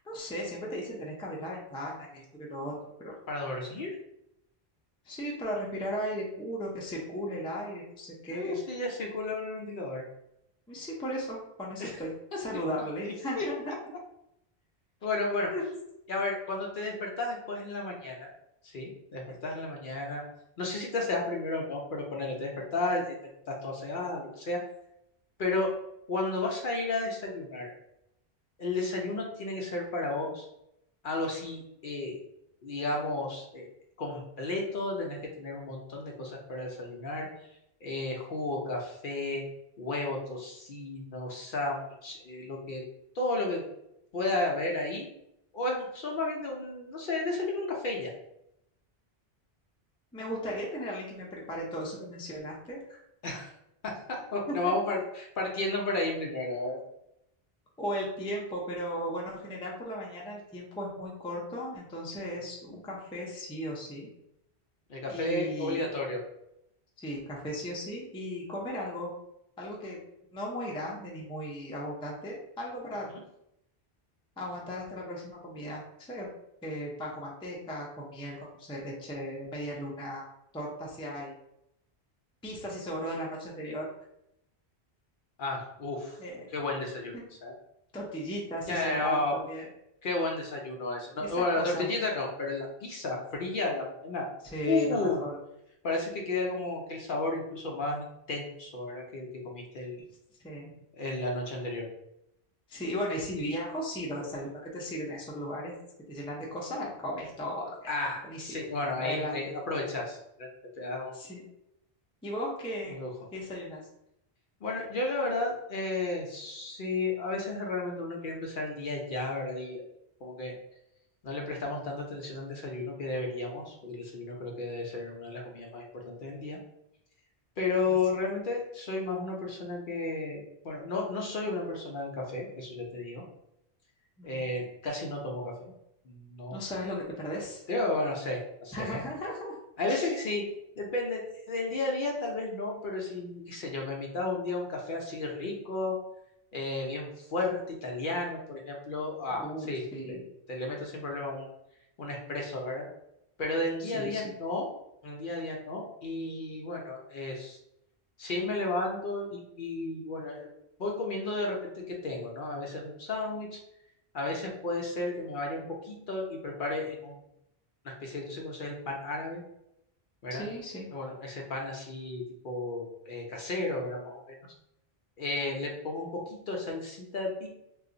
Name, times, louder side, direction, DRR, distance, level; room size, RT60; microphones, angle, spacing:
voice 1, 0.0-3.1 3.6-3.7 5.1-8.6 10.7-12.1 12.4-13.6 15.5-15.7 50.1-53.0 54.5-54.6 57.8-64.1 65.1-65.8 67.0-69.1 69.6-70.0 70.3-73.1 74.4-76.3 76.6-80.3 80.5-81.3 82.4-83.9 86.2-86.4 87.1-87.2 87.9-89.7 91.2-91.9 94.5-95.4 100.4-100.7 102.7-105.7 106.1-107.9 108.2-108.5 109.0-109.4 111.1-111.4 112.2-113.0 113.3-113.8 127.9-128.2 134.2-134.5 136.5-137.6 138.7-139.6 139.9-140.1 149.4-150.2 153.8-154.3 170.3-170.9, equal, 10° left, -3 dB, 0.4 m, -36 dB
voice 2, 3.3-4.0 8.3-10.0 11.8-12.0 13.0-13.7 15.0-15.5 16.1-18.3 18.6-20.2 20.6-23.1 23.5-24.6 25.4-25.7 26.1-27.7 28.6-30.5 31.0-32.2 32.6-33.7 34.0-37.3 37.8-39.4 39.8-42.8 43.1-43.6 44.1-45.1 45.5-48.1 53.2-53.5 53.8-56.8 62.7-62.8 64.9-66.2 73.1-73.2 85.4-86.2 86.5-87.1 87.4-87.5 88.7-89.3 90.0-94.3 94.6-95.2 95.8-100.0 101.0-101.9 107.9-110.5 110.8-111.1 112.9-113.1 114.6-119.8 120.2-120.5 121.2-126.6 127.6-130.4 130.6-133.2 134.2-135.5 136.1-136.6 137.7-139.0 139.8-140.4 140.8-146.0 146.5-150.2 150.5-151.5 152.0-152.9 153.4-154.7 155.0-157.6 158.2-160.5 160.8-163.6 164.1-167.2 167.8-169.4 170.2-170.5 170.9-174.4 175.2-177.5, left 2 dB, 60° left, 0 dB, 0.7 m, -33 dB
2.4 x 2.3 x 3.8 m, 0.81 s
omnidirectional pair, 1.1 m